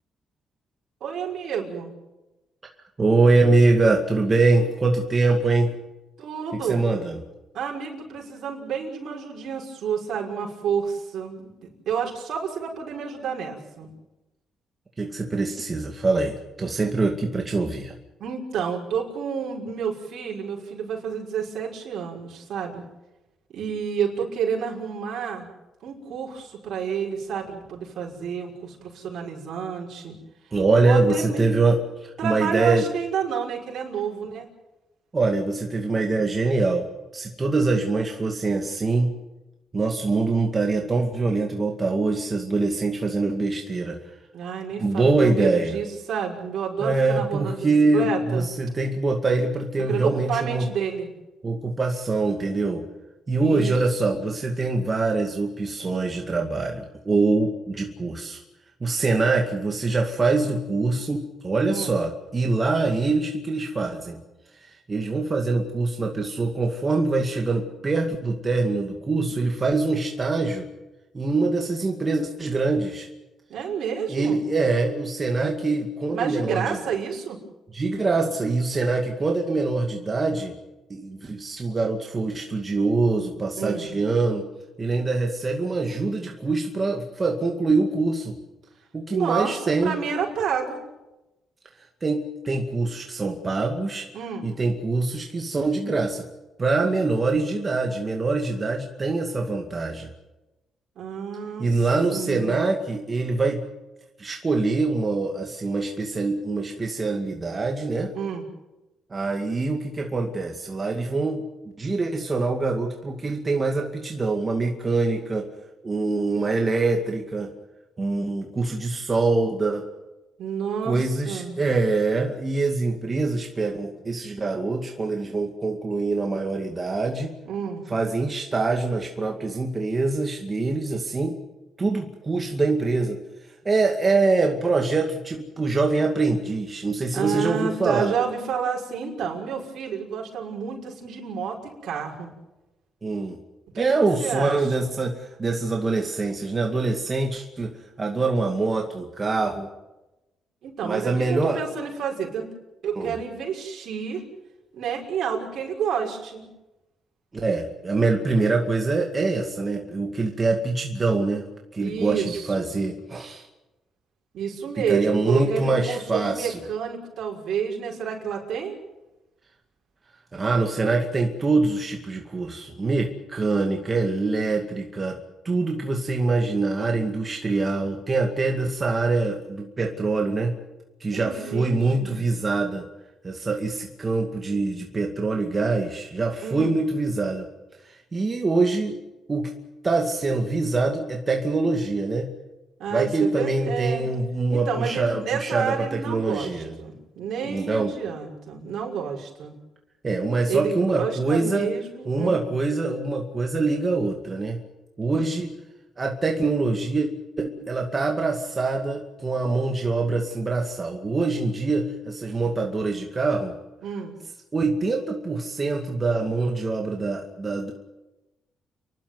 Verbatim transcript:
Oi, amigo. Oi, amiga, tudo bem? Quanto tempo, hein? O que que você Tudo? manda? Ah, amigo, tô precisando bem de uma ajudinha sua, sabe? Uma força. Eu acho que só você vai poder me ajudar nessa. O que que você precisa? Fala aí. Tô sempre aqui para te ouvir. Então, eu tô com meu filho, meu filho vai fazer dezessete anos, sabe? E eu tô querendo arrumar um curso para ele, sabe? Para ele poder fazer, um curso profissionalizante. Ou Olha, até você me- teve uma, uma trabalho, eu acho que ideia. ainda não, né? Que ele é novo, né? Olha, você teve uma ideia genial. Se todas as mães fossem assim, nosso mundo não estaria tão violento igual está hoje, esses adolescentes fazendo besteira. Ai, nem fala, eu Boa tenho medo ideia. disso, sabe? Eu adoro ficar É, na rua andando de porque bicicleta. você tem que botar ele para Tô ter querendo ocupar a realmente mente uma dele. ocupação, entendeu? E hoje, olha Isso. só, você tem várias opções de trabalho ou de curso. O Senac, você já faz o curso, olha Hum. só, e lá eles, o que que eles fazem? Eles vão fazendo o curso na pessoa, conforme vai chegando perto do término do curso, ele faz um estágio em uma dessas empresas grandes. É mesmo? Ele é, o Senac, quando é Mas de menor de graça isso? de graça. E o Senac, quando é menor de idade, se o garoto for estudioso, passar Hum. de ano, ele ainda recebe uma ajuda de custo para concluir o curso. O que mais Nossa, pra mim tem, era pago. tem, tem cursos que são pagos e Hum. tem cursos que são de graça. Para menores de idade. Menores de idade tem essa vantagem. Ah, E lá no sim. Senac, ele vai escolher uma, assim, uma, especial, uma especialidade, né? Hum. Aí o que que acontece? Lá eles vão direcionar o garoto para o que ele tem mais aptidão, uma mecânica, uma elétrica, um curso de solda, Nossa. coisas. É, e as empresas pegam esses garotos quando eles vão concluindo a maioridade, Hum. fazem estágio nas próprias empresas deles, assim, tudo custo da empresa. É, é projeto tipo Jovem Aprendiz. Não sei se você já ouviu Ah, tá. Já falar. ouvi falar assim. Então, meu filho, ele gosta muito assim de moto e carro. Hum. O que que É o você sonho acha? dessa, dessas adolescências, né? Adolescentes que adoram uma moto, um carro, Então, mas mas é o a que que eu estou melhor. pensando em fazer? Tent- Eu quero Hum. investir, né, em algo que ele goste. É, a me- primeira coisa é essa, né? O que ele tem aptidão, né? O que ele gosta de Isso, fazer. isso Ficaria mesmo. Eu coloquei muito ele num mais curso de fácil. mecânico, talvez, né? Será que lá tem? Ah, no Senac tem todos os tipos de curso: mecânica, elétrica, tudo que você imaginar, área industrial, tem até dessa área do petróleo, né? Que já É foi muito mesmo. visada. Essa, esse campo de, de petróleo e gás já foi muito Hum. visada. E hoje o que está sendo visado é tecnologia, né? Ah, Vai que isso é ele também tem verdade. um- uma Então, mas ele, puxa, nessa puxada área para ele não tecnologia. gosta. Nem Então, adianta. Não gosta. é, mas só que Ele uma gosta coisa, mesmo. uma Hum. coisa, uma coisa liga a outra, né? Hoje a tecnologia ela tá abraçada com a mão de obra assim braçal. Hoje em dia essas montadoras de carro, Hum. oitenta por cento da mão de obra da, da-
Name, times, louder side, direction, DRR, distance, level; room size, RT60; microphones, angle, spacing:
voice 1, 1.0-1.9 6.2-6.8 7.5-11.4 11.9-13.9 18.2-22.8 23.5-25.5 25.8-30.2 30.8-31.4 32.2-34.5 44.3-48.5 49.9-51.1 53.4-53.7 54.1-54.2 61.7-61.9 73.5-74.4 76.1-77.4 83.6-83.9 89.1-90.8 94.1-94.5 101.0-101.8 102.1-102.6 108.1-108.4 120.4-121.6 127.5-127.8 137.1-142.3 143.7-144.9 150.6-152.5 152.8-154.2 154.7-156.5 161.8-162.7 164.3-168.8 181.1-182.2 186.4-186.8 192.8-194.0 194.5-199.5 200.5-202.4 213.8-214.2, right 7 dB, 70° right, -2 dB, 5.8 m, -29 dB
voice 2, 3.0-5.7 6.5-7.2 15.0-17.9 30.5-32.9 35.1-36.9 37.1-39.1 39.7-44.0 44.8-45.8 46.8-50.7 51.4-52.8 53.3-58.4 58.8-64.2 64.6-70.7 71.1-73.1 74.1-76.8 77.7-80.5 80.9-84.5 84.8-88.4 88.9-90.0 92.0-94.1 94.4-96.3 96.6-100.1 101.6-103.6 104.2-108.1 109.1-111.4 111.8-115.5 115.8-117.5 118.0-119.9 120.8-127.3 127.9-131.4 131.8-133.2 133.6-138.1 143.0-143.4 143.8-147.7 148.0-149.7 150.8-151.6 153.0-153.1 157.3-161.5 161.7-163.5 164.8-166.5 170.3-175.2 175.4-180.5 181.0-182.9 183.2-187.5 188.1-189.0 189.3-189.5 189.8-192.3 192.9-196.7 197.5-198.0 200.0-201.7 202.1-204.6 205.0-205.5 206.0-207.1 207.4-213.5 214.5-217.7, right 3 dB, 30° right, 2 dB, 2.2 m, -24 dB
29.5 x 12.0 x 9.5 m, 1.0 s
cardioid pair, 90°, 0 cm